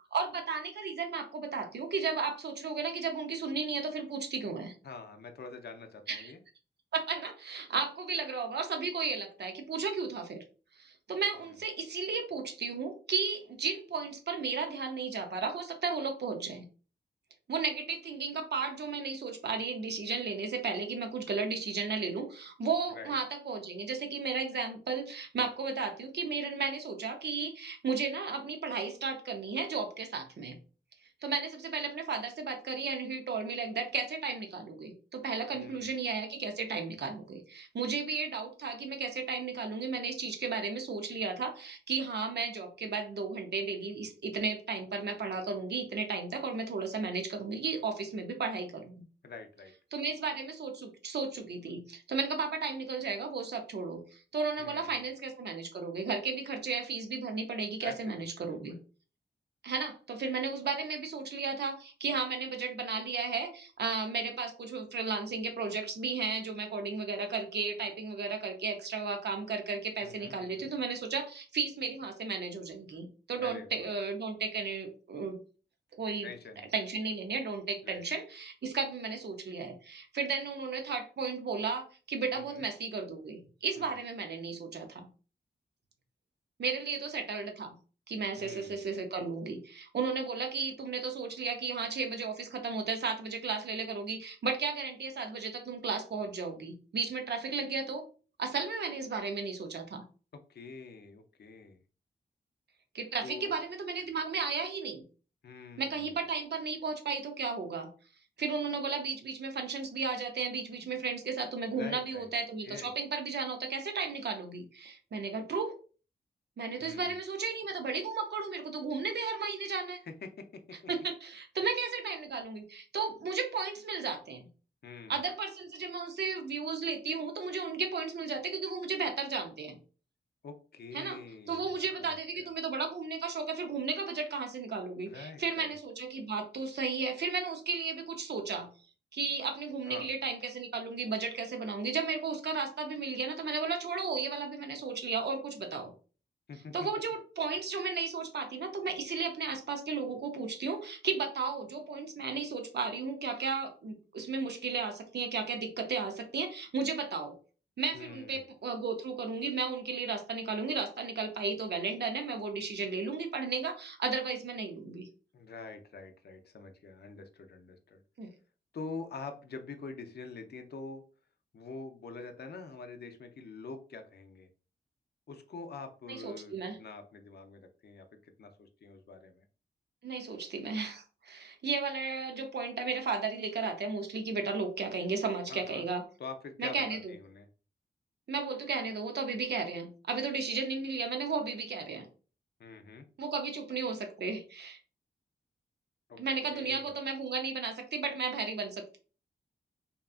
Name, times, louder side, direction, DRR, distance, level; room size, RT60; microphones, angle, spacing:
voice 1, 0.1-4.7 6.1-6.3 6.9-10.4 10.8-16.6 17.5-30.6 31.2-49.0 49.9-58.8 59.6-75.4 76.0-76.3 76.7-85.1 86.6-87.7 88.1-98.0 98.4-100.0 102.9-105.0 105.8-107.9 108.4-115.7 116.6-120.0 120.9-124.5 125.1-129.8 130.9-131.2 131.5-138.7 139.1-145.9 146.7-157.3 157.8-165.1 168.2-168.3 176.1-176.8 180.0-186.0 186.6-187.1 188.3-192.1 193.2-194.8 196.2-199.0, right 5 dB, 65° right, 5 dB, 0.6 m, -34 dB
voice 2, 4.8-6.4 22.9-23.1 35.5-35.9 49.2-49.7 54.6-55.0 57.8-58.2 58.5-58.8 70.0-70.7 73.4-73.9 76.2-76.6 77.8-78.0 82.4-82.6 83.8-83.9 88.4-88.9 100.3-101.8 103.2-103.5 105.4-106.1 111.7-112.3 112.6-112.9 116.8-117.2 120.2-120.6 124.8-125.2 130.4-132.5 135.1-135.7 139.9-140.1 146.5-146.7 157.9-158.4 165.3-168.0 168.7-171.0 171.5-174.5 175.3-176.5 176.8-179.4 185.5-185.8 186.2-187.5 192.6-193.0 196.1-196.2 196.5-196.9, left 4 dB, 60° left, 7 dB, 0.5 m, -46 dB
2.8 x 2.3 x 2.4 m, 0.37 s
cardioid pair, 70°, 19 cm